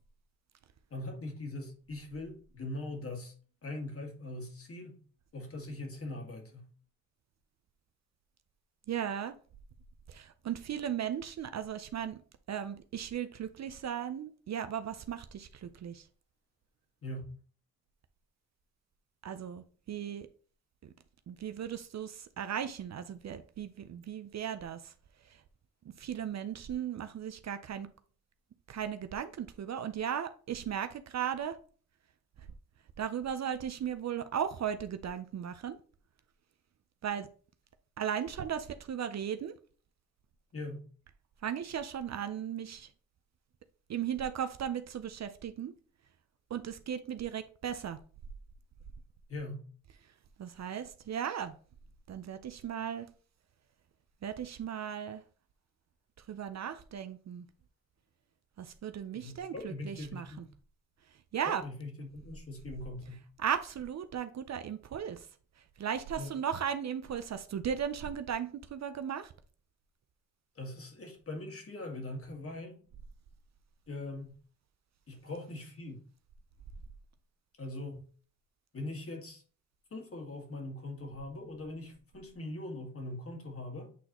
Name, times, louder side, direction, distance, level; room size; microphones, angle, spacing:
voice 1, 0.9-3.3 3.6-5.0 5.3-6.7 17.0-17.3 40.5-40.8 49.3-49.7 59.1-60.4 61.5-63.2 66.2-66.3 70.6-72.8 73.9-74.3 75.1-76.0 77.6-78.1 78.7-79.4 79.9-83.9, left 2 dB, 40° left, 2.0 m, -41 dB
voice 2, 8.9-9.4 10.1-12.2 12.5-16.0 19.2-20.3 21.3-24.9 26.0-27.9 28.7-31.6 33.0-35.8 37.0-37.3 38.0-39.5 41.4-42.9 43.9-45.7 46.5-48.0 50.4-51.6 52.1-53.1 54.2-55.2 56.3-57.4 58.6-60.5 61.3-61.6 63.4-65.3 65.8-69.3, right 8 dB, 50° right, 0.6 m, -36 dB
8.4 x 3.9 x 3.0 m
cardioid pair, 75°, 34 cm